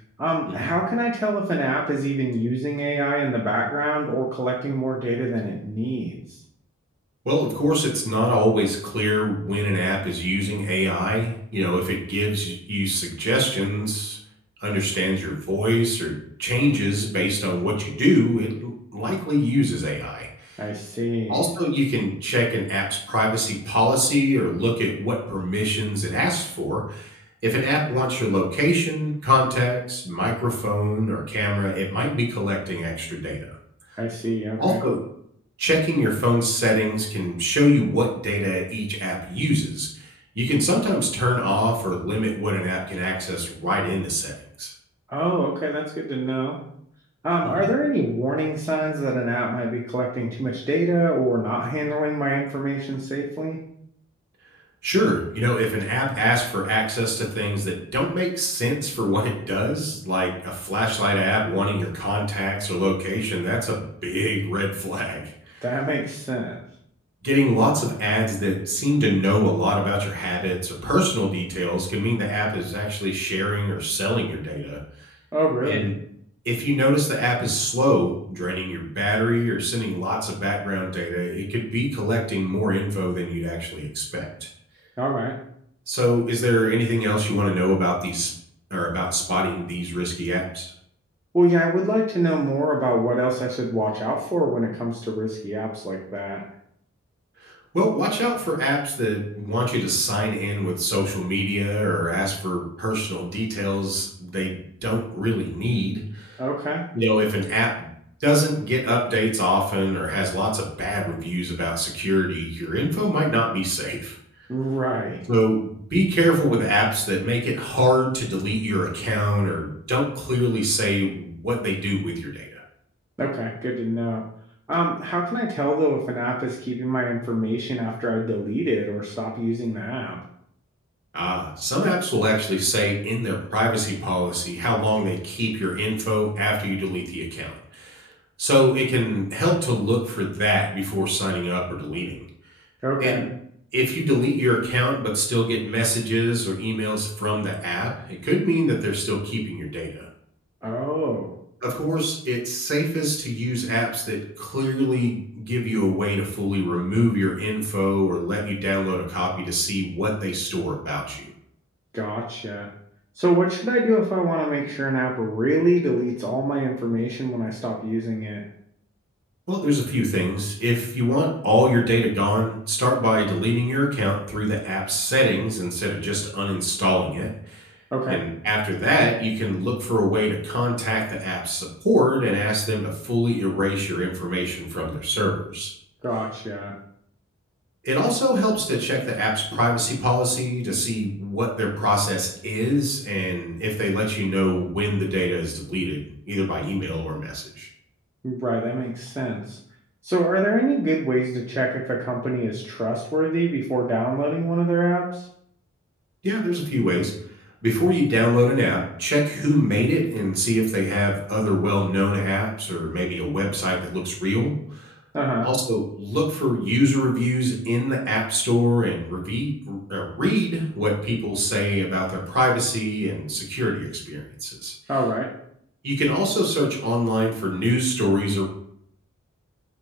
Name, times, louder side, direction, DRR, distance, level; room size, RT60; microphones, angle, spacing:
voice 1, 0.2-6.4 20.6-21.4 33.9-34.8 45.1-46.6 47.2-53.6 65.6-66.6 75.3-75.8 85.0-85.3 91.3-96.4 106.4-106.8 114.5-115.3 123.2-124.2 124.7-130.2 142.8-143.2 150.6-151.3 161.9-162.7 163.2-168.4 177.9-178.2 186.0-186.7 198.2-199.6 200.0-205.3 215.1-215.5 224.9-225.3, right 1 dB, 15° right, -4 dB, 0.4 m, -24 dB
voice 2, 7.2-14.2 14.6-16.1 16.4-20.6 21.3-33.5 34.6-35.0 35.6-44.3 44.6-44.7 47.4-47.6 54.8-65.6 67.2-75.1 75.6-75.9 76.4-84.5 85.9-88.3 88.7-90.7 97.4-106.4 106.9-107.9 108.2-114.2 115.3-122.6 131.1-138.1 138.4-142.2 143.0-143.2 143.7-150.1 151.6-161.2 169.5-177.7 178.1-185.7 187.8-197.7 206.2-207.1 207.6-214.9 215.4-224.7 225.8-228.4, equal, 50° right, 0 dB, 1.0 m, -23 dB
4.5 x 2.7 x 3.1 m, 0.66 s
head